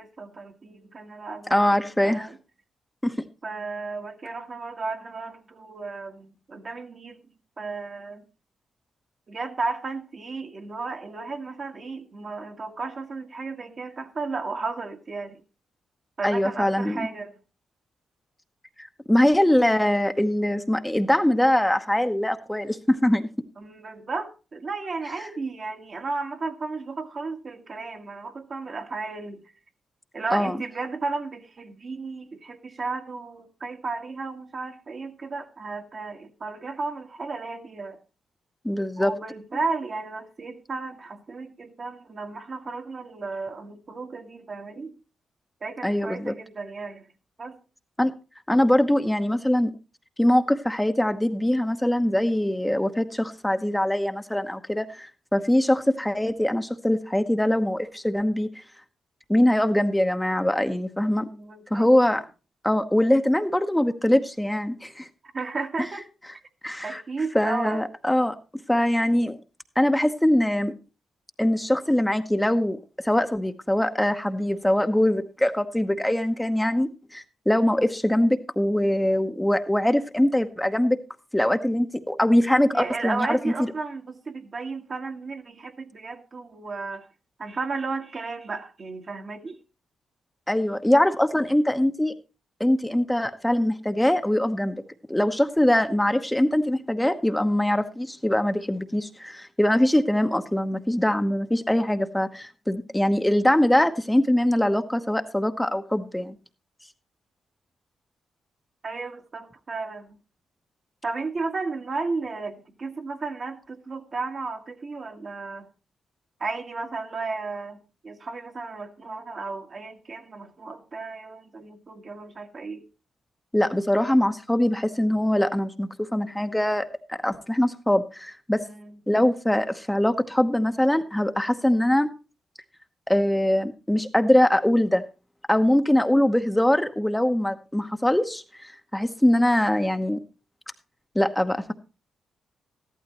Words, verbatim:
الترفيه وكان قعدنا اه عارفاه. ف وبعد كده رحنا برضه قعدنا برضه آم، قدام النيل. ف بجد عارفة انت ايه اللي هو الواحد مثلا ايه ما يتوقعش مثلا ان في حاجة زي كده تحصل، لا وحصلت يعني. فده ايوه كان اكتر فعلا. حاجة. ما هي ال ال اسمها إيه؟ الدعم ده افعال لا اقوال. أم بالظبط. لا يعني عادي، يعني انا عامة فاهمة مش باخد خالص بالكلام، انا باخد فاهمة بالافعال. اللي هو انت اه بجد فعلا بتحبيني، بتحبي شهد وخايفة عليها ومش عارفة ايه وكده، هتخرجيها فاهمة من الحالة اللي هي فيها. بالظبط. وبالفعل يعني نفسيتي فعلا اتحسنت جدا لما احنا خرجنا ال- الخروجة دي، فاهماني؟ فهي كانت ايوه كويسة بالظبط. جدا يعني. بس انا انا برضو يعني مثلا في مواقف في حياتي عديت بيها، مثلا زي وفاة شخص عزيز عليا مثلا او كده. ففي شخص في حياتي، انا الشخص اللي في حياتي ده لو ما وقفش جنبي، مين هيقف جنبي يا جماعة بقى؟ يعني فاهمة. بالظبط. فهو اه والاهتمام برضو ما بيطلبش يعني. ف أكيد طبعا. اه فيعني انا بحس ان ان الشخص اللي معاكي، لو سواء صديق سواء حبيب سواء جوزك خطيبك ايا كان يعني، لو ما وقفش جنبك و... و... وعرف امتى يبقى جنبك في الاوقات اللي انت، او يفهمك يعني اصلا، الأوقات يعرف دي انت. أصلا بصي بتبين فعلا مين اللي بيحبك بجد، وهنفهمها اللي هو الكلام بقى، يعني فاهماني؟ ايوه، يعرف اصلا امتى انت انت امتى فعلا محتاجاه ويقف جنبك. لو الشخص ده ما عرفش امتى انت محتاجاه، يبقى ما يعرفكيش، يبقى ما بيحبكيش، يبقى ما فيش اهتمام اصلا، ما فيش دعم، ما فيش اي حاجه. ف يعني الدعم ده تسعين في المية من العلاقه، سواء صداقه او حب يعني. أيوه بالظبط فعلا. طب انتي مثلا من النوع اللي بتتكسف مثلا انها تطلب دعم عاطفي، ولا عادي مثلا اللي هو يا يا صحابي مثلا أنا مخنوقة مثلا أو أيا كان أنا مخنوقة بتاع يلا ننزل نخرج يلا مش عارفة ايه؟ لا بصراحة مع صحابي بحس ان هو لا، انا مش مكسوفة من حاجة، اصل احنا صحاب. بس مم. لو في, في علاقة حب مثلا، هبقى حاسة ان انا آه، مش قادرة اقول ده، او ممكن اقوله بهزار، ولو ما ما حصلش هحس ان انا يعني لا بقى.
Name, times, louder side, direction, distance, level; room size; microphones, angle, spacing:
voice 1, 0.0-2.4 3.4-7.2 7.6-8.2 9.3-15.4 16.2-17.4 23.6-29.4 30.1-38.0 39.0-44.9 45.6-47.1 47.4-47.6 61.3-61.9 65.2-66.0 66.8-67.8 82.7-87.1 87.4-89.6 108.8-110.2 111.0-115.7 116.4-122.8 128.6-128.9, right 3 dB, 50° right, 1.7 m, -34 dB
voice 2, 1.5-2.3 3.0-3.1 16.2-17.1 18.8-23.3 30.3-30.6 38.6-39.1 45.8-46.3 48.0-48.1 48.5-49.7 50.2-58.6 59.3-61.3 61.7-62.2 62.6-65.1 66.6-67.0 67.3-68.4 68.7-69.4 69.8-70.7 71.4-81.0 81.3-83.7 90.5-92.1 92.6-94.8 95.1-106.4 123.5-128.6 129.1-132.1 133.1-135.0 135.5-140.2 141.1-141.7, left 1 dB, 10° left, 0.9 m, -22 dB
14.0 x 12.0 x 3.0 m
supercardioid pair, 50°, 0 cm